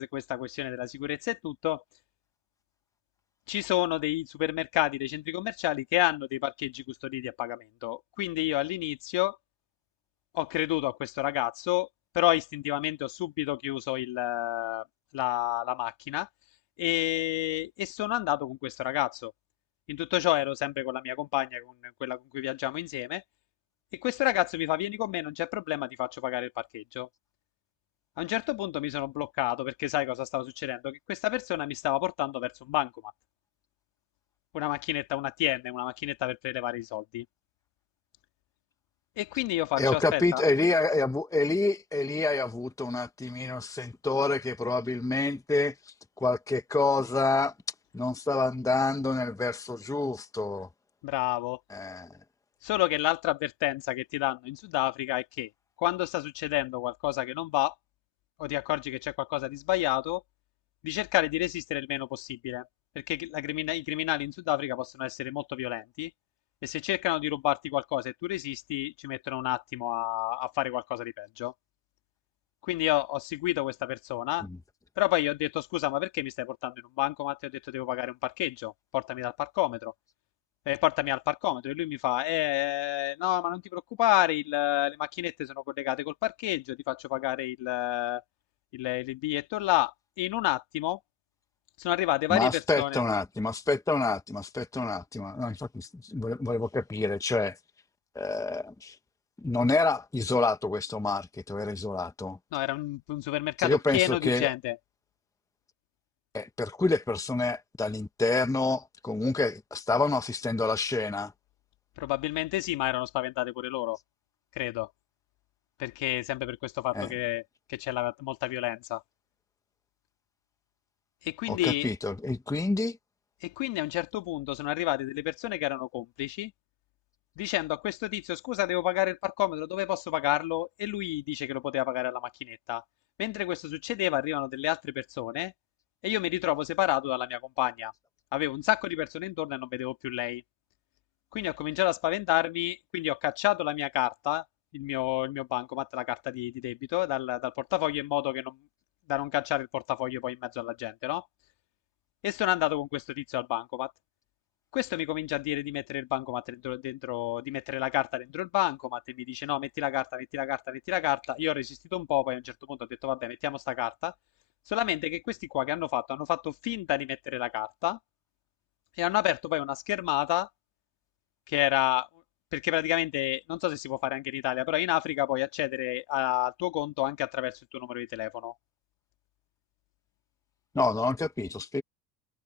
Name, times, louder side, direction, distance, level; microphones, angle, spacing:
voice 1, 0.0-1.8 3.5-9.4 10.3-11.9 12.1-14.8 15.1-16.3 16.8-19.3 19.9-21.7 22.0-23.2 23.9-27.1 28.2-32.9 34.5-37.3 39.2-40.4 51.0-51.6 52.6-55.5 55.8-57.7 58.4-60.2 60.8-62.7 63.0-66.1 66.6-71.5 72.6-74.5 75.0-79.9 80.7-88.2 88.7-91.0 91.8-93.0 102.5-104.8 112.0-114.0 114.6-114.9 115.8-117.4 117.7-119.0 121.2-121.9 123.4-126.5 127.4-132.8 133.2-135.5 136.0-137.9 138.3-140.4 141.3-144.4 144.7-148.6 149.1-151.2 152.2-153.9 154.7-164.1 164.7-168.0 169.0-170.5 171.5-172.1 172.5-178.5, left 17 dB, 60° left, 2.4 m, -30 dB
voice 2, 39.8-47.5 47.9-50.7 51.7-52.1 92.3-97.6 98.1-99.0 99.4-102.4 103.6-104.5 106.3-111.3 116.9-117.1 121.5-123.0 180.7-181.8, left 3 dB, 5° left, 1.0 m, -28 dB
supercardioid pair, 100°, 49 cm